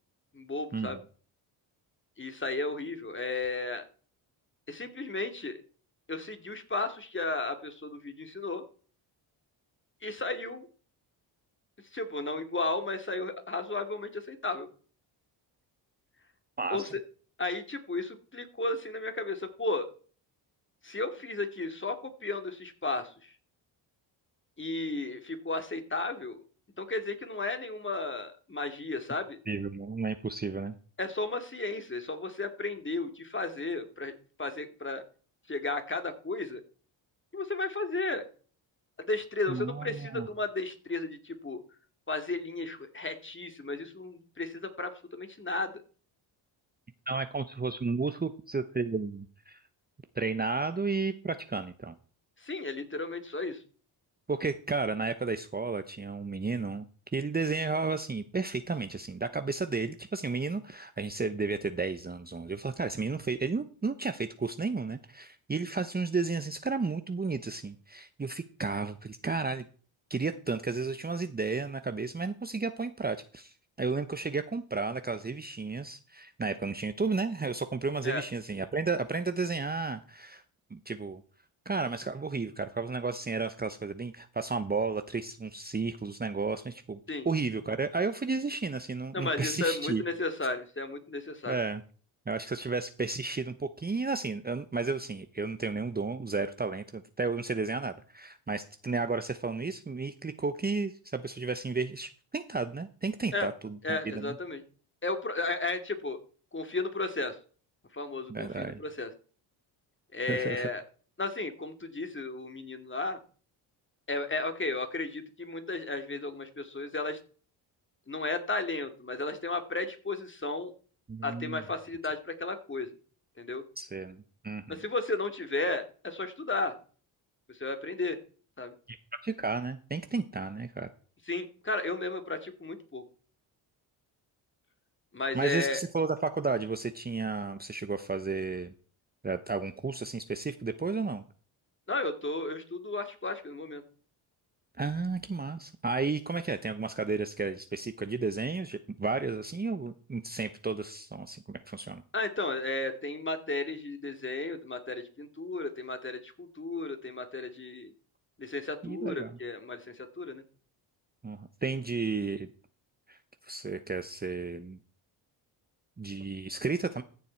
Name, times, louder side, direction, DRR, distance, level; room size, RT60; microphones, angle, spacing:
voice 1, 0.3-1.0 2.2-3.8 4.7-5.6 6.1-8.6 10.0-10.7 11.9-14.7 16.7-17.0 17.4-19.9 20.8-23.3 24.6-26.4 26.8-29.4 31.0-34.1 34.4-35.0 35.5-36.6 37.3-38.2 39.0-41.6 42.1-45.8 52.4-53.6 78.0-78.2 87.1-87.3 89.1-91.6 103.3-103.5 103.8-104.6 105.0-106.2 106.5-107.4 107.9-109.1 110.1-110.8 111.2-113.2 114.1-117.2 118.1-120.7 121.2-122.9 123.4-123.6 124.7-126.8 127.5-128.2 128.6-128.7 131.3-133.0 135.1-135.8 141.9-143.8 152.1-157.9 158.4-160.4, left 3 dB, 25° left, 8 dB, 2.4 m, -34 dB
voice 2, 16.6-16.9 29.5-30.7 39.5-40.3 47.1-49.6 50.1-51.9 54.3-56.8 57.1-69.6 70.1-80.4 80.7-81.2 81.6-87.0 87.2-90.0 91.5-91.8 92.3-104.3 108.3-108.8 110.3-110.7 121.1-121.6 123.8-124.8 128.9-129.0 129.2-130.9 135.3-138.7 139.2-141.2 144.8-152.0 158.8-159.4 161.2-162.5 163.1-164.8 166.0-167.0, right 4 dB, 20° right, 10 dB, 0.9 m, -33 dB
14.5 x 6.9 x 4.6 m, 0.41 s
supercardioid pair, 65°, 50 cm